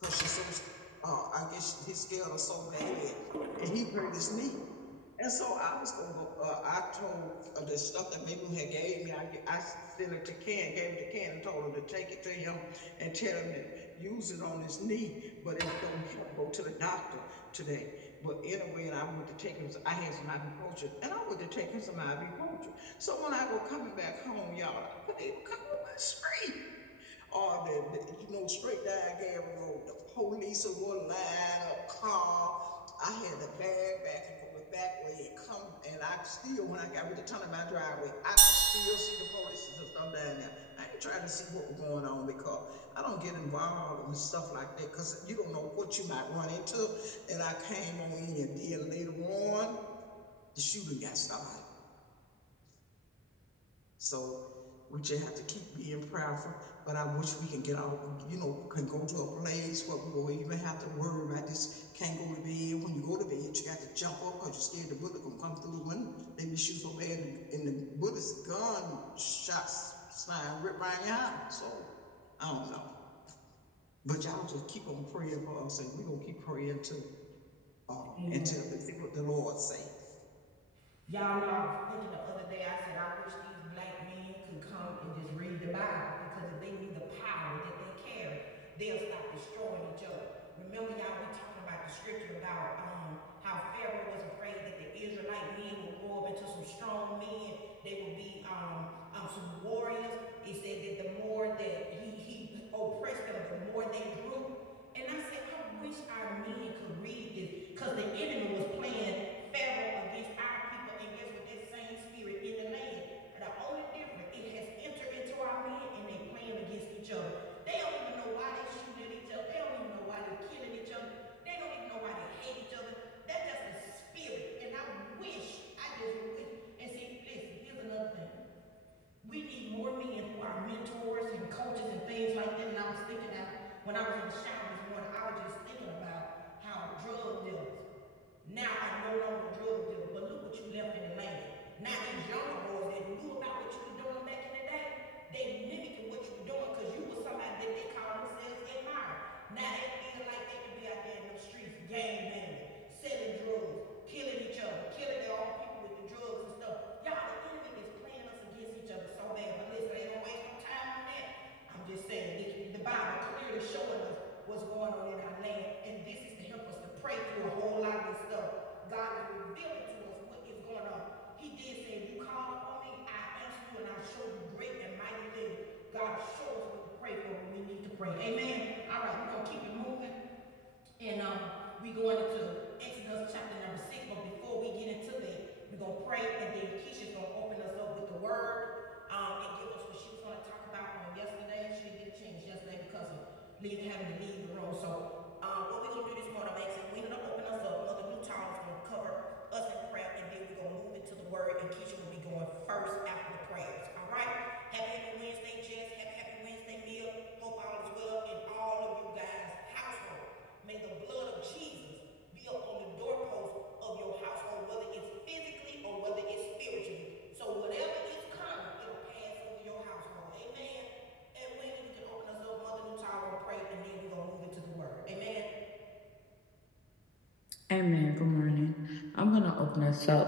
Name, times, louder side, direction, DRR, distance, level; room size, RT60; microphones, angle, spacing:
voice 1, 0.0-0.5 1.0-3.1 3.6-4.5 5.2-26.5 27.0-29.8 30.1-49.8 50.6-51.6 54.0-54.4 54.9-66.1 66.4-71.9 72.4-72.9 74.0-77.0 77.9-79.9, left 2 dB, 75° left, 3 dB, 0.8 m, -38 dB
voice 2, 3.3-4.4 6.3-6.4 78.2-78.5 80.8-104.6 104.9-128.4 129.2-137.8 138.4-145.0 145.3-180.2 180.8-188.7 189.1-195.2 195.4-210.3 210.6-212.0 212.3-221.0 221.3-225.5, right 2 dB, 40° right, -4 dB, 2.0 m, -41 dB
sound 1, 38.4-40.3, right 6 dB, 65° right, 1.1 m, -29 dB
voice 3, 227.7-230.2, left 2 dB, 35° left, 4 dB, 0.4 m, -29 dB
14.5 x 11.0 x 2.3 m, 2.3 s
head